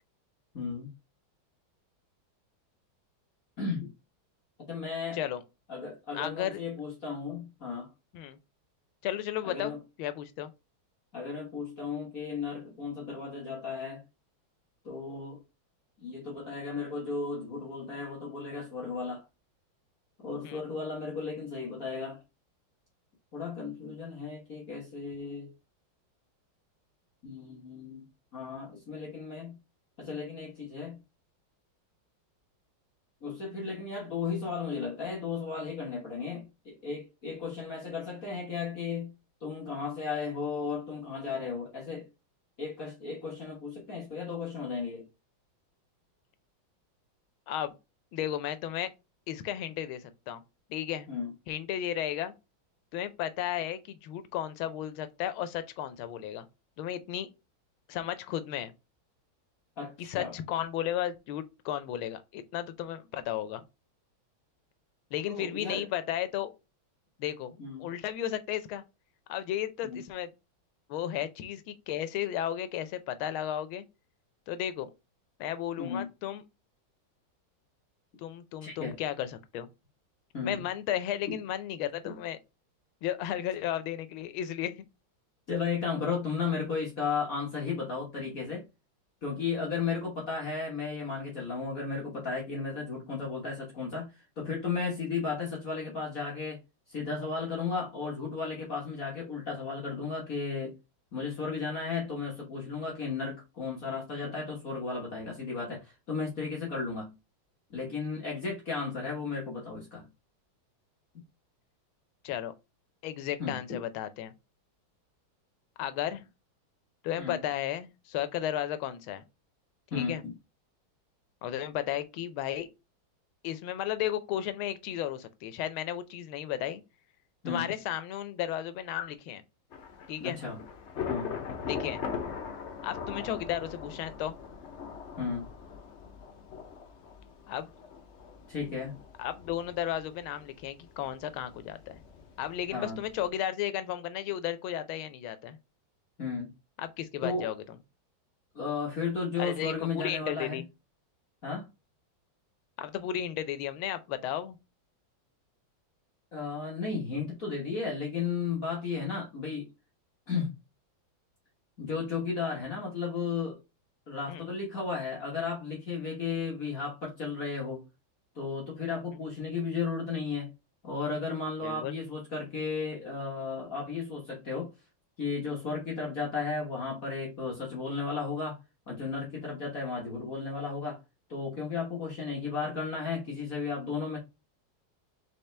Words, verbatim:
हम्म। अच्छा मैं चलो। अगर अगर मैं अगर तुमसे ये पूछता हूँ। हाँ। हम्म चलो चलो अगर बताओ मैं क्या पूछते हो। अगर मैं पूछता हूँ कि नर्क कौन सा दरवाजा जाता है, तो ये तो बताएगा मेरे को, जो झूठ बोलता है वो तो बोलेगा स्वर्ग वाला। और हम्म स्वर्ग वाला मेरे को लेकिन सही बताएगा। थोड़ा कंफ्यूजन है कि कैसे। हम्म, हाँ इसमें लेकिन मैं, अच्छा लेकिन एक चीज है उससे फिर, लेकिन यार दो ही सवाल मुझे लगता है, दो सवाल ही करने पड़ेंगे। ए- एक एक क्वेश्चन में ऐसे कर सकते हैं क्या कि तुम कहाँ से आए हो और तुम कहाँ जा रहे हो, ऐसे एक कश- एक क्वेश्चन में पूछ सकते हैं इसको, या दो क्वेश्चन हो जाएंगे ये? अब देखो मैं तुम्हें इसका हिंट दे सकता हूँ, ठीक है। हम्म। हिंट ये रहेगा, तुम्हें पता है कि झूठ कौन सा बोल सकता है और सच कौन सा बोलेगा। तुम्हें इतनी समझ खुद में है कि अच्छा। सच कौन बोलेगा झूठ कौन बोलेगा, इतना तो तुम्हें पता होगा। लेकिन फिर तो भी यार। नहीं पता है तो देखो, हम्म। उल्टा भी हो सकता है इसका। अब ये तो हम्म। इसमें वो है चीज कि कैसे जाओगे, कैसे पता लगाओगे। तो देखो, मैं बोलूंगा हम्म। तुम तुम तुम ठीक है। तुम क्या कर सकते हो। मैं हम्म। मन तो है लेकिन मन नहीं कर रहा तुम्हें जो हल्का जवाब देने के लिए, इसलिए। चलो एक काम करो तुम ना, मेरे को इसका आंसर ही बताओ तरीके से। क्योंकि अगर मेरे को पता है, मैं ये मान के चल रहा हूँ, अगर मेरे को पता है कि इनमें से झूठ कौन सा बोलता है सच कौन सा, तो फिर तो मैं सीधी बात है सच वाले के पास जाके सीधा सवाल करूंगा, और झूठ वाले के पास में जाके उल्टा सवाल कर दूंगा कि मुझे स्वर्ग जाना है, तो मैं उससे पूछ लूंगा कि नर्क कौन सा रास्ता जाता है, तो स्वर्ग वाला बताएगा, सीधी बात है। तो मैं इस तरीके से कर लूंगा। लेकिन एग्जैक्ट क्या आंसर है वो मेरे को बताओ इसका। चलो एग्जैक्ट आंसर हम्म। बताते हैं। अगर तुम्हें पता हम्म। है स्वर्ग का दरवाजा कौन सा है, ठीक है, हम्म। और तुम्हें पता है कि भाई इसमें मतलब देखो क्वेश्चन में एक चीज और हो सकती है, शायद मैंने वो चीज नहीं बताई। तुम्हारे हम्म। सामने उन दरवाजों पे नाम लिखे हैं, ठीक है, अच्छा। हम्म। लिखे हैं। अब तुम्हें चौकीदारों से पूछना है तो हम्म। अब ठीक है। अब दोनों दरवाजों पे नाम लिखे हैं कि कौन सा कहाँ को जाता है। अब लेकिन बस हाँ। तुम्हें चौकीदार से ये कंफर्म करना है कि उधर को जाता है या नहीं जाता है। हम्म। अब किसके पास तो जाओगे तुम। अ, फिर तो जो अरे स्वर्ग देखो में पूरी जाने इंटर वाला दे है। दी। हाँ। अब तो पूरी इंटर दे दी हमने, अब बताओ। अ, नहीं हिंट तो दे दी है, लेकिन बात ये है ना भाई, जो चौकीदार है ना, मतलब रास्ता तो हम्म लिखा हुआ है, अगर आप लिखे हुए के बिहाफ पर चल रहे हो, तो तो फिर आपको हम्म, पूछने की भी जरूरत नहीं है। और अगर मान लो आप बिल्कुल। ये सोच करके अ, आप ये सोच सकते हो कि जो स्वर्ग की तरफ जाता है वहां पर एक सच बोलने वाला होगा, और जो नरक की तरफ जाता है वहां झूठ बोलने वाला होगा। तो क्योंकि आपको क्वेश्चन एक ही बार करना है किसी से भी, आप दोनों में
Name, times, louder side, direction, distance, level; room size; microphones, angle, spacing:
voice 1, 0.5-0.9 3.6-3.9 4.7-5.2 5.7-7.9 9.4-9.8 11.1-14.0 14.8-15.4 16.0-19.2 20.2-22.2 23.3-25.5 27.2-28.0 28.3-29.6 30.0-31.0 33.2-39.1 39.4-42.1 42.6-45.0 51.1-51.3 59.8-60.3 65.3-65.9 67.6-67.9 69.8-70.0 75.8-76.1 78.6-78.9 80.3-80.6 81.3-81.4 82.0-82.2 85.5-88.6 89.2-94.1 94.4-96.6 96.9-100.7 101.1-107.1 107.7-110.1 113.4-113.8 117.2-117.4 119.9-120.3 127.4-127.7 130.2-130.6 131.1-131.3 135.2-135.5 138.5-138.9 142.7-143.0 146.2-146.5 147.2-147.5 148.5-150.6 151.4-151.7 156.3-159.7 160.3-160.5 161.8-163.6 164.1-167.8 168.3-170.5 170.8-174.7 175.2-178.6 178.9-181.0 181.3-184.2, left 5 dB, 45° left, 1.6 m, -34 dB
voice 2, 6.1-6.6 8.1-8.4 9.0-9.7 10.0-10.5 20.4-20.6 47.5-47.7 48.1-48.9 49.3-50.4 50.7-51.1 51.5-52.3 52.9-56.5 56.8-57.3 57.9-58.7 60.0-63.6 65.1-66.5 67.2-68.8 69.3-70.3 70.9-73.8 74.5-74.9 75.4-76.4 78.2-79.7 80.4-82.4 83.0-84.8 112.2-112.5 113.0-114.3 115.8-116.2 117.0-119.2 119.9-120.2 121.4-122.7 123.4-126.8 127.5-129.4 130.1-130.4 131.6-132.0 132.8-134.3 137.5-137.7 139.2-142.0 142.4-145.6 146.8-147.6 149.4-150.6 152.8-154.6 164.3-164.4 171.6-171.9, left 11 dB, 90° left, 1.4 m, -34 dB
Thunder / Rain, 129.7-143.3, left 6 dB, 70° left, 0.6 m, -41 dB
4.3 x 3.6 x 3.2 m
omnidirectional pair, 2.2 m